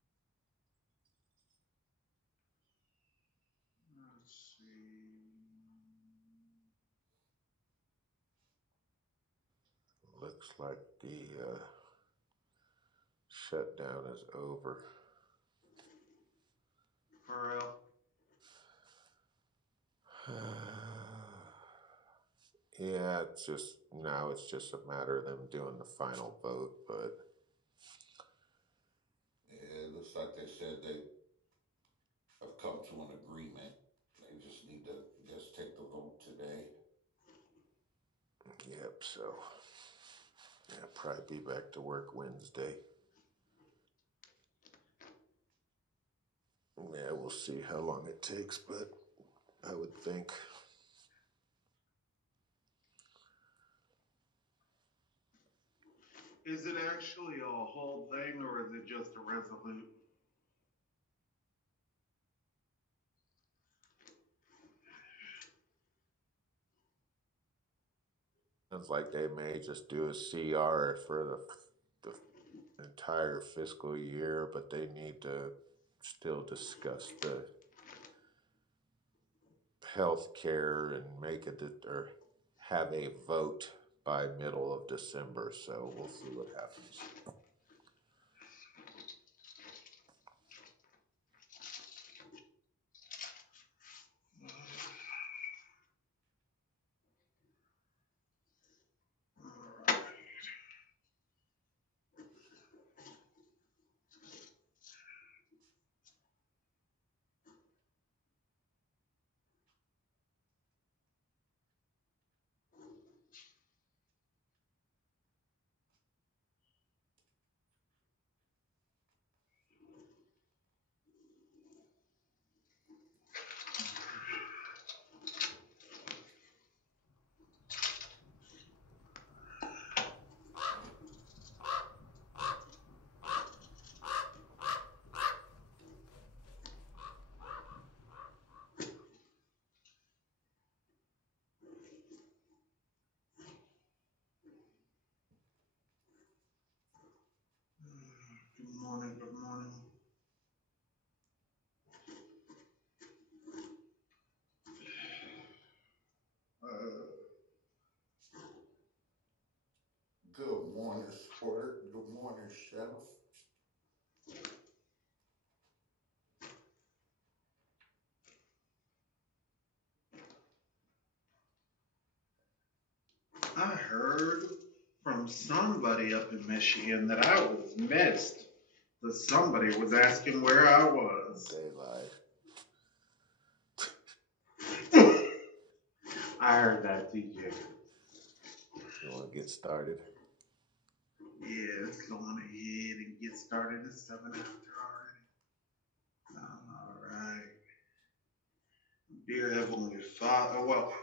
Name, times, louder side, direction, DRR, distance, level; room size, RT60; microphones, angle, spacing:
voice 1, 4.0-4.8 17.3-17.7 45.0-45.1 56.1-59.8 64.9-65.5 77.9-78.1 86.0-86.3 87.0-87.1 88.4-89.0 89.5-89.8 90.5-90.6 91.6-92.2 93.1-93.4 93.8-94.0 94.4-95.6 99.4-100.8 103.0-103.1 104.2-104.4 104.8-105.2 112.8-112.9 113.3-113.4 123.3-125.0 125.2-125.6 125.9-126.2 127.7-128.1 128.5-128.6 129.4-130.1 135.8-135.9 138.8-138.9 141.6-141.8 143.4-143.6 147.8-149.8 152.1-152.2 153.5-153.7 154.7-155.5 156.6-157.2 158.3-158.5 161.3-161.4 164.3-164.5 166.4-166.5 170.1-170.3 173.3-174.5 175.0-178.3 179.0-181.5 184.6-185.5 186.0-187.7 188.4-189.2 191.2-195.1 196.3-197.5 199.1-201.0, left 3 dB, 40° left, 4 dB, 0.8 m, -33 dB
voice 2, 10.1-11.8 13.3-15.1 18.4-18.9 20.1-22.2 22.7-27.1 27.8-28.2 38.5-42.8 46.8-48.9 49.6-50.7 51.0-51.1 68.7-71.4 72.0-72.2 72.8-75.5 76.0-77.5 79.8-82.1 82.6-87.0 181.3-182.2 182.5-182.6 183.8-184.1 189.0-190.1, right 4 dB, 20° right, 11 dB, 0.3 m, -41 dB
voice 3, 29.5-31.0 32.3-33.7 34.1-36.7 130.7-130.9 148.9-149.1 160.2-163.4 200.6-201.0, right 1 dB, 55° right, -1 dB, 1.1 m, -46 dB
sound 1, 127.6-128.4 128.7-138.6 139.0-139.1, left 6 dB, 85° left, 0.6 m, -43 dB
5.9 x 3.7 x 2.4 m, 0.64 s
head